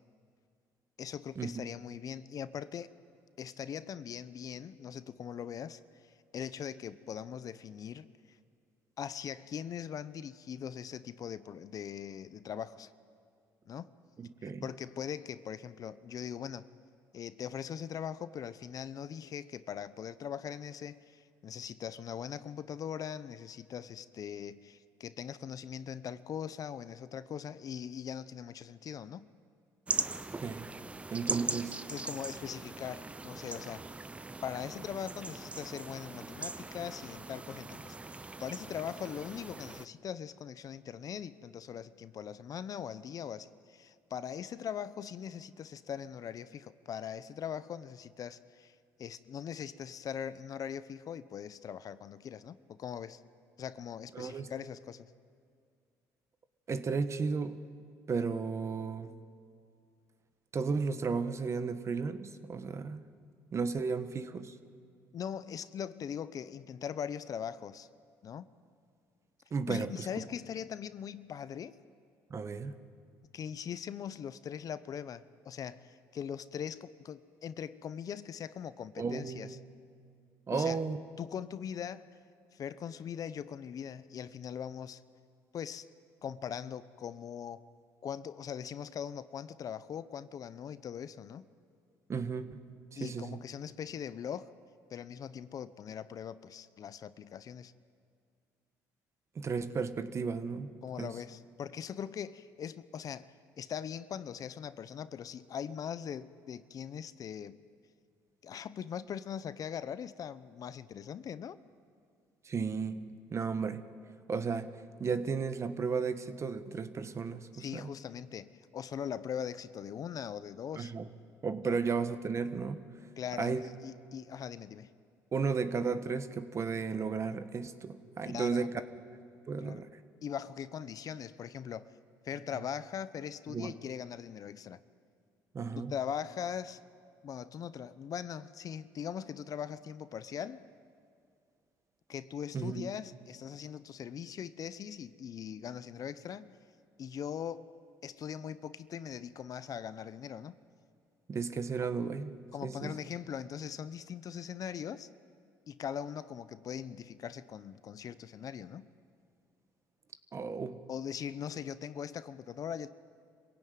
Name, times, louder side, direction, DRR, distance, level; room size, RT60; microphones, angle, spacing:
voice 1, 1.0-2.9 3.4-8.4 9.0-12.9 13.7-13.9 14.4-16.7 17.1-29.3 31.9-34.1 34.4-53.2 53.6-55.1 65.1-67.9 68.2-68.5 69.7-71.8 73.3-79.6 80.5-80.8 81.2-82.1 82.5-85.0 85.5-85.9 86.2-87.6 88.0-91.5 92.9-94.5 94.9-97.7 100.8-107.7 108.4-111.6 117.5-120.9 121.6-121.8 123.2-124.9 128.2-128.7 129.6-129.8 130.2-132.0 132.2-134.8 135.8-136.8 137.2-140.7 142.1-146.6 147.0-147.7 148.0-150.6 152.5-155.1 155.7-158.9 160.9-162.9, left 8 dB, 50° left, 15 dB, 0.8 m, -41 dB
voice 2, 14.2-14.7 30.4-30.8 31.1-31.8 54.1-54.5 56.7-57.6 58.1-59.1 60.5-63.0 63.5-64.5 69.5-69.9 72.3-72.7 79.0-79.5 80.5-81.0 92.1-92.6 92.9-93.4 99.3-100.7 101.0-101.1 112.4-113.0 113.3-113.8 114.3-114.7 115.0-117.9 120.7-121.1 121.4-122.9 123.4-123.6 125.3-128.7 129.5-129.9 133.5-133.7 135.5-135.9 142.5-142.9 151.3-152.3 152.6-152.9 160.3-160.8, right 5 dB, 40° right, 11 dB, 1.5 m, -34 dB
sound 1, 29.9-39.9, right 2 dB, 15° right, 0.8 m, -40 dB
26.5 x 16.5 x 9.4 m, 2.3 s
supercardioid pair, 80°, 8 cm